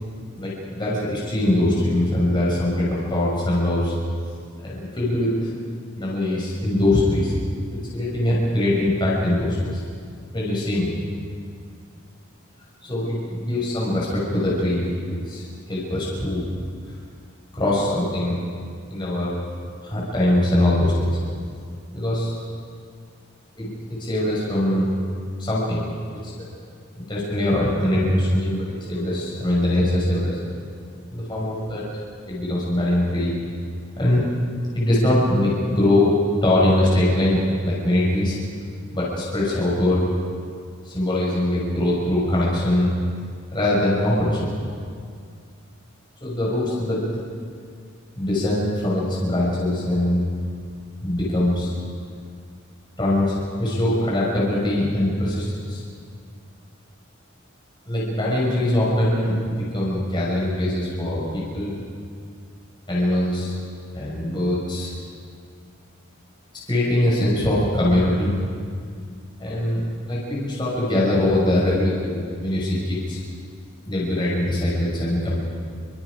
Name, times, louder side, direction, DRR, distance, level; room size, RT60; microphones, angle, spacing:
voice 1, 0.4-3.9 4.6-5.5 6.0-7.3 7.7-9.8 10.3-10.9 12.8-16.4 17.5-18.5 18.9-19.4 19.8-21.2 21.9-22.3 23.6-24.9 25.4-25.9 26.2-26.5 27.1-30.4 31.1-31.9 32.2-33.3 34.0-34.2 34.7-38.3 38.9-40.0 40.8-42.9 43.5-44.5 46.2-47.0 48.2-50.3 51.0-51.7 53.0-55.8 57.9-61.7 62.9-63.5 63.9-64.9 66.7-68.3 69.4-73.2 73.9-75.4, left 1 dB, 20° left, -6 dB, 6.1 m, -22 dB
28.0 x 25.0 x 5.0 m, 2.2 s
head